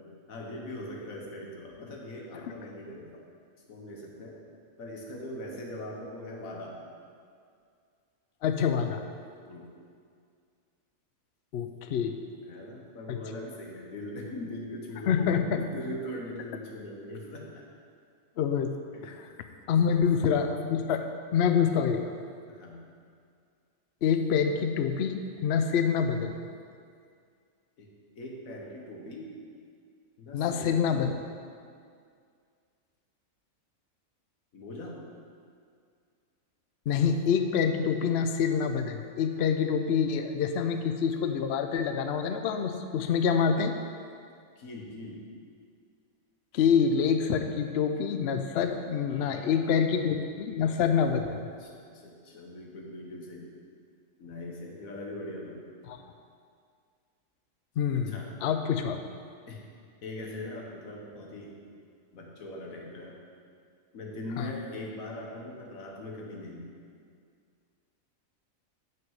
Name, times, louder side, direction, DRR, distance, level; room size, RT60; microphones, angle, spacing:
voice 1, 0.0-3.2 3.7-4.4 4.8-6.8 9.5-9.7 12.4-17.6 18.9-19.1 19.8-20.0 21.6-21.8 22.5-22.8 27.8-29.4 30.2-31.1 34.5-35.0 44.6-45.2 49.0-49.8 51.6-53.5 54.2-55.6 57.9-58.3 59.5-59.6 60.0-61.6 62.1-63.2 63.9-66.7, left 1 dB, 80° left, -1 dB, 1.6 m, -41 dB
voice 2, 8.4-9.0 11.5-12.2 13.1-13.2 15.1-15.6 18.4-18.8 19.0-19.3 19.7-21.1 21.3-22.1 24.0-26.4 30.3-31.1 36.9-43.7 46.5-51.4 55.9-56.0 57.8-59.0 64.4-64.5, left 7 dB, 65° left, 7 dB, 0.7 m, -26 dB
6.0 x 6.0 x 7.2 m, 2.2 s
omnidirectional pair, 1.4 m